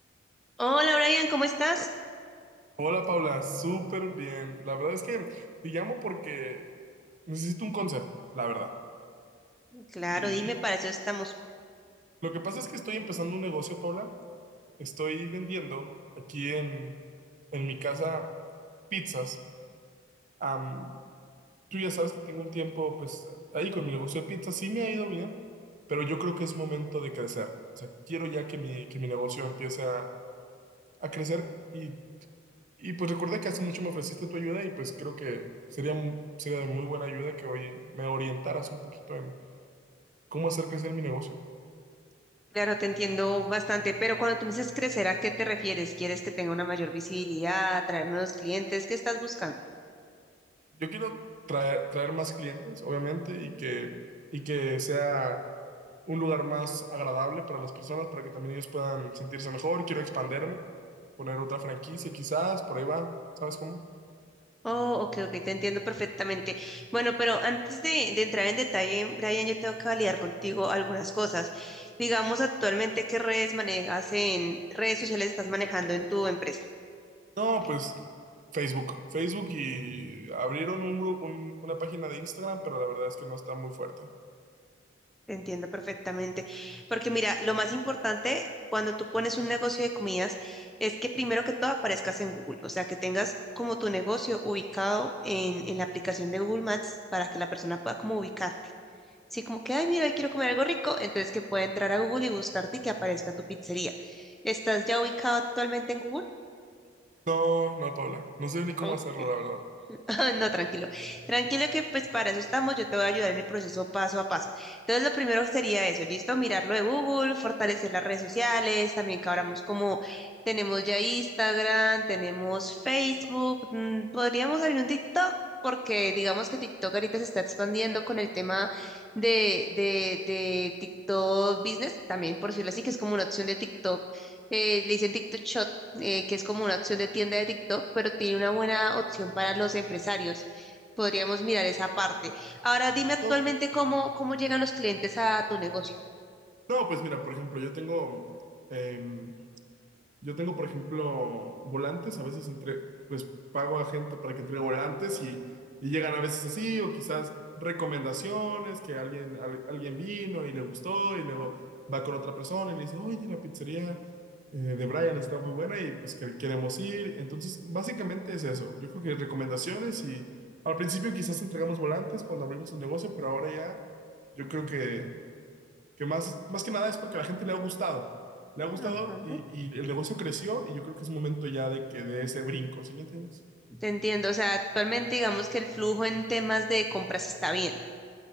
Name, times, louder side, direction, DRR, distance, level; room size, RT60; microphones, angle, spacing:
voice 1, 0.6-1.9 9.7-11.3 42.5-49.5 64.6-76.6 85.3-88.4 88.7-98.5 99.3-103.2 103.6-106.2 108.8-109.0 110.1-125.3 125.6-130.7 131.1-133.6 133.8-135.7 135.9-145.9 178.8-179.4 183.8-187.7, equal, ahead, 4 dB, 0.3 m, -29 dB
voice 2, 2.8-6.7 7.3-8.1 8.3-8.7 10.0-10.5 12.2-14.1 14.8-15.9 16.3-17.0 17.5-18.3 18.9-19.4 20.4-20.9 21.7-25.4 25.9-27.5 27.8-30.1 31.0-31.4 31.7-31.9 32.8-39.3 40.3-41.4 50.7-51.2 51.5-54.0 54.3-55.4 56.1-60.6 61.2-63.1 63.4-63.8 77.4-78.0 78.5-84.1 107.3-109.6 143.2-143.3 146.7-148.3 148.7-149.3 150.2-152.8 153.1-153.3 153.5-155.4 155.8-157.3 157.6-161.5 161.9-164.0 164.5-170.2 170.6-173.8 174.4-175.1 176.0-178.0 178.6-183.4, right 2 dB, 40° right, 7 dB, 0.6 m, -33 dB
18.5 x 9.3 x 2.7 m, 2.2 s
head